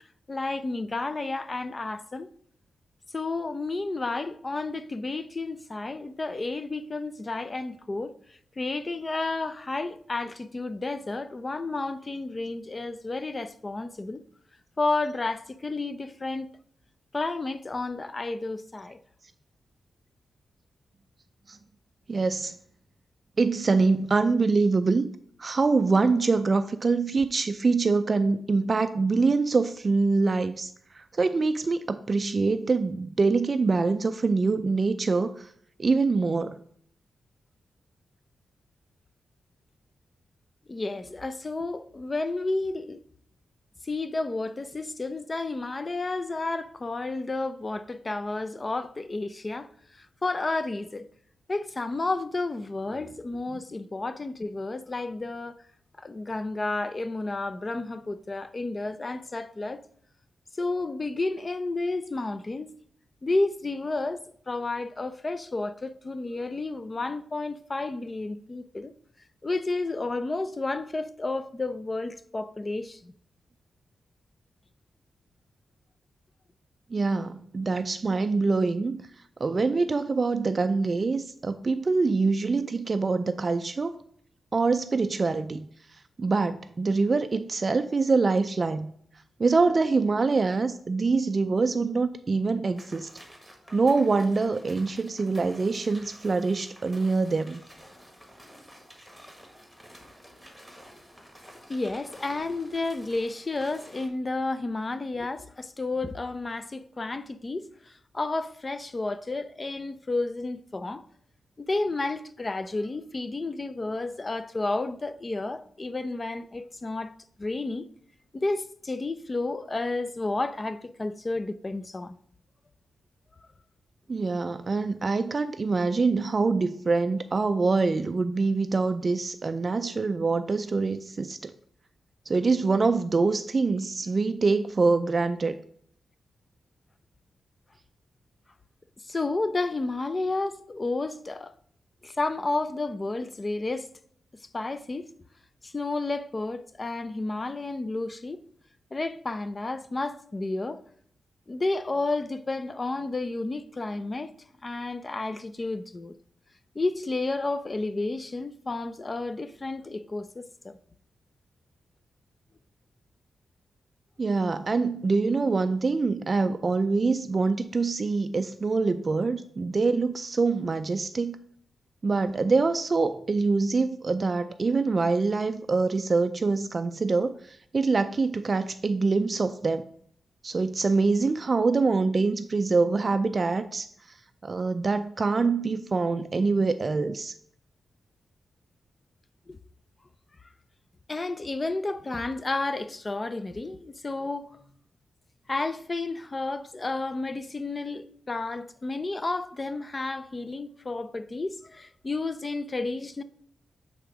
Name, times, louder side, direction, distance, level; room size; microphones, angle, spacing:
voice 1, 0.3-2.3 3.1-8.1 8.6-14.2 14.8-16.5 17.1-19.0 40.7-43.0 43.8-51.1 51.5-55.6 56.0-59.8 60.6-62.7 63.2-68.9 69.4-73.1 101.7-111.0 111.6-117.9 118.3-122.1 139.0-141.5 142.0-143.9 144.3-145.1 145.6-148.4 148.9-150.8 151.5-154.3 154.6-156.1 156.8-160.8 189.5-189.6 191.1-194.5 195.5-203.2, left 2 dB, 30° left, 0.4 m, -31 dB
voice 2, 22.1-22.5 23.4-25.1 25.4-35.5 35.8-36.6 76.9-79.0 79.4-84.0 84.5-85.7 86.2-88.9 89.4-93.1 93.7-97.6 124.1-131.5 132.3-135.6 164.2-171.4 172.0-179.9 180.4-183.9 184.4-187.3, right 4 dB, 40° right, 0.3 m, -25 dB
sound 1, 92.8-104.1, equal, 5° left, 1.4 m, -50 dB
7.7 x 3.6 x 4.8 m
cardioid pair, 100°, 0 cm